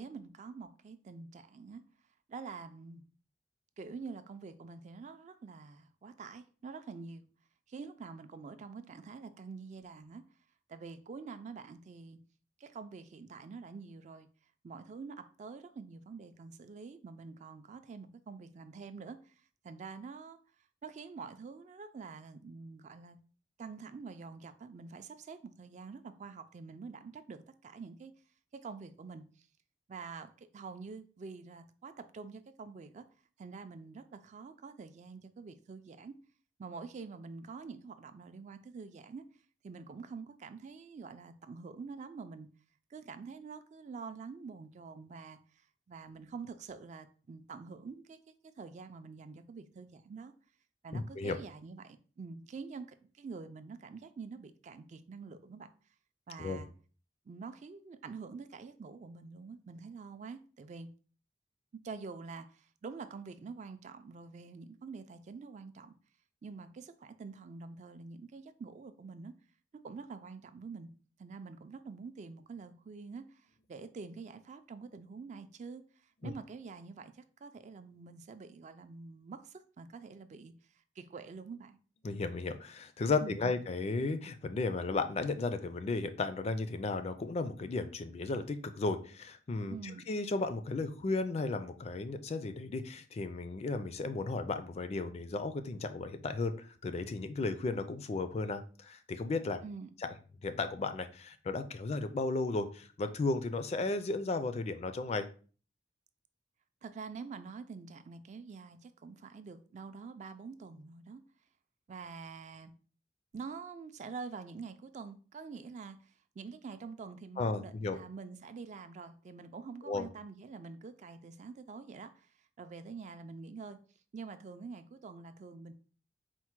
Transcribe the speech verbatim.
mình có một cái tình trạng á, đó là, kiểu như là, công việc của mình thì nó rất rất là quá tải, nó rất là nhiều, khiến lúc nào mình cũng ở trong cái trạng thái là căng như dây đàn á. Tại vì cuối năm á bạn, thì cái công việc hiện tại nó đã nhiều rồi, mọi thứ nó ập tới rất là nhiều vấn đề cần xử lý, mà mình còn có thêm một cái công việc làm thêm nữa. Thành ra nó nó khiến mọi thứ nó rất là, ừm, gọi là, căng thẳng và dồn dập á, mình phải sắp xếp một thời gian rất là khoa học thì mình mới đảm trách được tất cả những cái cái công việc của mình. Và cái hầu như vì là quá tập trung cho cái công việc á, thành ra mình rất là khó có thời gian cho cái việc thư giãn. Mà mỗi khi mà mình có những cái hoạt động nào liên quan tới thư giãn á, thì mình cũng không có cảm thấy, gọi là, tận hưởng nó lắm, mà mình cứ cảm thấy nó cứ lo lắng, bồn chồn và và mình không thực sự là, ừm, tận hưởng cái cái cái thời gian mà mình dành cho cái việc thư giãn đó. Và nó cứ Mình kéo hiểu. dài như vậy, ừm, khiến cho cái cái người mình nó cảm giác như nó bị cạn kiệt năng lượng á bạn. Và Rồi, nó khiến ảnh hưởng tới cả giấc ngủ của mình luôn á, mình thấy lo quá. Tại vì cho dù là đúng là công việc nó quan trọng, rồi về những vấn đề tài chính nó quan trọng, nhưng mà cái sức khỏe tinh thần, đồng thời là những cái giấc ngủ rồi của mình á, nó cũng rất là quan trọng với mình. Thành ra mình cũng rất là muốn tìm một cái lời khuyên á, để tìm cái giải pháp trong cái tình huống này chứ. Nếu mà ừm, kéo dài như vậy chắc có thể là mình sẽ bị, gọi là, mất sức và có thể là bị kiệt quệ luôn á bạn. mình hiểu, mình hiểu. Thực ra thì Ừm, ngay ừm, cái vấn đề mà là bạn đã nhận ra được cái vấn đề hiện tại nó đang như thế nào, đó cũng là một cái điểm chuyển biến rất là tích cực rồi. Ừm, trước ừm, khi cho bạn một cái lời khuyên hay là một cái nhận xét gì đấy đi, thì mình nghĩ là mình sẽ muốn hỏi bạn một vài điều để rõ cái tình trạng của bạn hiện tại hơn, từ đấy thì những cái lời khuyên nó cũng phù hợp hơn ha. Thì không biết là ừm. tình trạng hiện tại của bạn này, nó đã kéo dài được bao lâu rồi? Và thường thì nó sẽ diễn ra vào thời điểm nào trong ngày? Thật ra nếu mà nói tình trạng này kéo dài chắc cũng phải được đâu đó ba bốn tuần rồi đó. Và nó sẽ rơi vào những ngày cuối tuần, có nghĩa là những cái ngày trong tuần thì Ờ, mặc mình định là hiểu. mình sẽ đi làm rồi, thì mình cũng hông có quan Rồi, tâm gì hết, là mình cứ cày từ sáng tới tối vậy đó, rồi về tới nhà là mình nghỉ ngơi. Nhưng mà thường cái ngày cuối tuần là thường mình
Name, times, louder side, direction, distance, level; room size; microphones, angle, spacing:
voice 1, 0.0-1.8 2.3-3.0 3.8-7.3 7.7-10.2 10.7-12.2 12.6-14.3 14.6-19.3 19.6-20.4 20.8-23.2 23.6-28.1 28.5-29.5 29.9-33.1 33.4-36.1 36.6-39.2 39.6-42.5 42.9-45.4 45.9-48.2 48.6-50.3 50.8-52.9 53.1-55.7 56.3-56.7 57.3-60.9 61.8-65.9 66.4-69.3 69.8-70.9 71.2-80.5 81.0-81.8 83.2-83.6 89.7-90.0 99.6-99.9 106.8-111.2 111.9-112.7 113.3-123.8 124.1-125.7, right 4 dB, 40° right, 0.3 m, -46 dB
voice 2, 50.9-51.4 56.4-56.6 76.2-76.3 82.0-99.6 100.4-105.3 117.4-118.0 119.9-120.1, left 3 dB, 35° left, 0.3 m, -34 dB
4.4 x 2.1 x 4.4 m
head